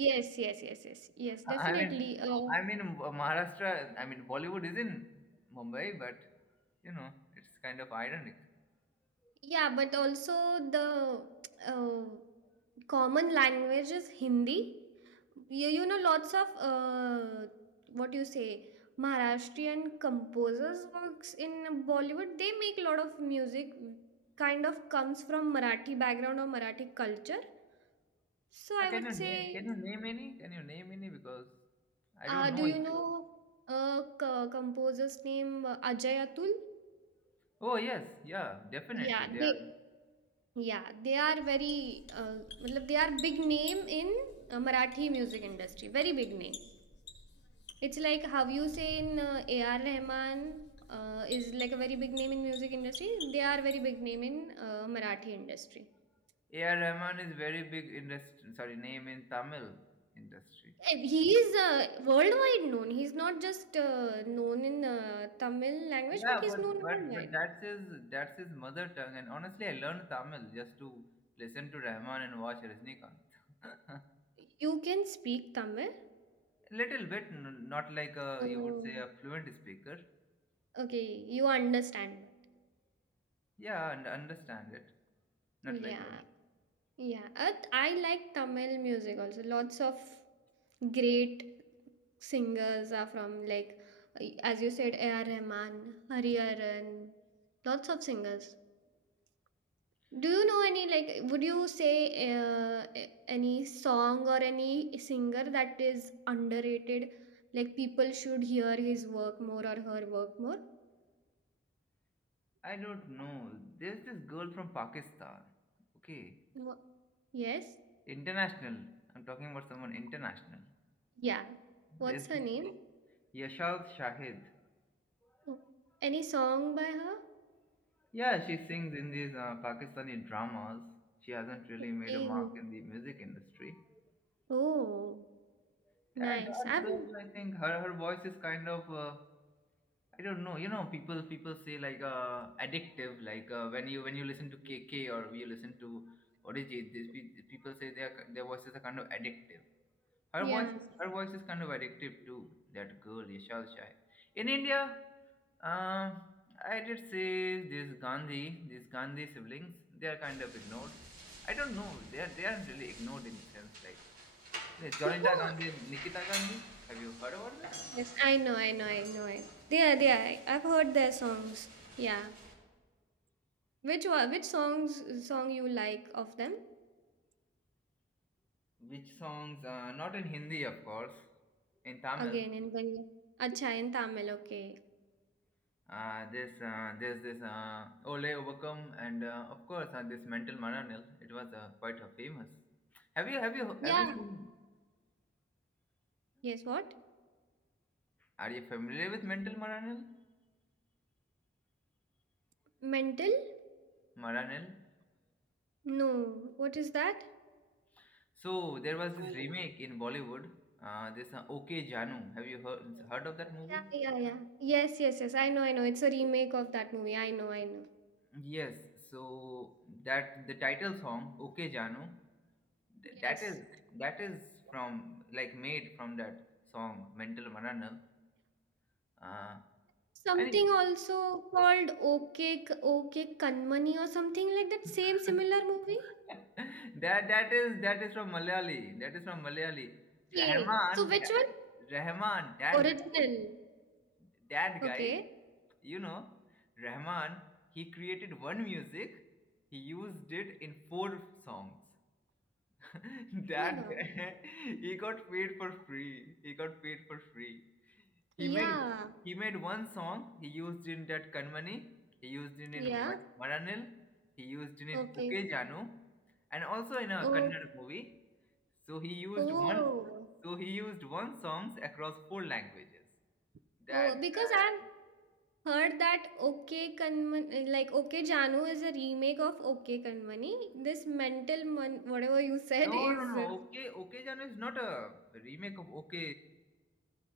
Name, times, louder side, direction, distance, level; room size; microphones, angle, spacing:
voice 1, 0.0-2.5 9.4-11.2 11.6-12.2 12.9-14.7 15.4-17.5 17.9-18.6 19.0-24.0 24.4-27.5 28.6-29.7 32.3-33.2 33.7-36.6 38.9-39.5 40.6-46.6 47.8-55.9 60.8-67.3 74.4-76.0 78.4-79.0 80.7-82.3 85.6-86.2 87.0-90.0 90.8-91.5 92.2-93.7 94.1-97.1 97.6-98.5 100.1-107.2 107.5-110.6 116.5-116.8 117.3-117.7 121.2-121.6 122.0-122.8 125.5-125.6 126.0-127.2 132.1-132.5 134.5-135.3 136.2-137.1 150.4-150.9 165.0-165.5 167.9-171.7 172.0-172.4 173.8-176.6 182.2-183.0 183.4-184.8 193.8-194.1 196.4-196.9 202.8-203.4 205.8-207.2 209.2-209.5 213.7-217.9 223.1-223.3 230.2-236.1 240.3-240.7 241.0-241.5 242.7-243.6 244.8-245.2 253.6-254.0 258.4-259.1 262.7-263.2 264.9-265.4 267.2-267.5 269.4-270.3 273.9-274.8 275.7-283.5, right 6 dB, 65° right, 0.4 m, -33 dB
voice 2, 1.5-2.1 2.5-5.2 5.5-6.2 6.8-8.3 28.8-31.5 32.1-33.0 37.6-39.7 56.5-59.8 60.1-60.7 66.1-73.2 73.6-74.0 76.7-80.1 83.6-84.9 85.6-86.2 112.6-115.4 116.1-116.4 118.1-120.7 121.9-122.3 123.3-124.5 128.1-134.0 136.2-139.2 140.1-146.2 146.4-149.6 150.3-150.7 151.0-155.1 155.6-161.0 161.4-164.0 164.8-167.7 178.8-181.2 181.8-182.4 185.9-192.5 192.9-194.5 198.4-200.2 204.2-204.8 208.0-213.9 218.3-222.2 222.9-224.4 224.7-226.4 226.7-228.0 229.2-229.6 230.3-230.6 234.8-235.4 236.3-240.0 240.3-241.3 241.9-242.9 243.1-243.3 244.5-245.1 245.8-246.4 246.8-247.4 247.8-249.2 249.7-251.8 252.8-257.7 258.4-258.9 259.2-262.0 262.2-264.0 264.4-266.0 266.5-268.2 268.9-269.9 270.4-273.0 273.9-274.7 282.8-286.3, left 1 dB, 10° left, 0.3 m, -40 dB
sound 1, 41.4-54.2, left 5 dB, 65° left, 1.1 m, -50 dB
sound 2, 160.2-172.5, right 1 dB, 50° right, 1.9 m, -48 dB
14.0 x 5.0 x 5.5 m
head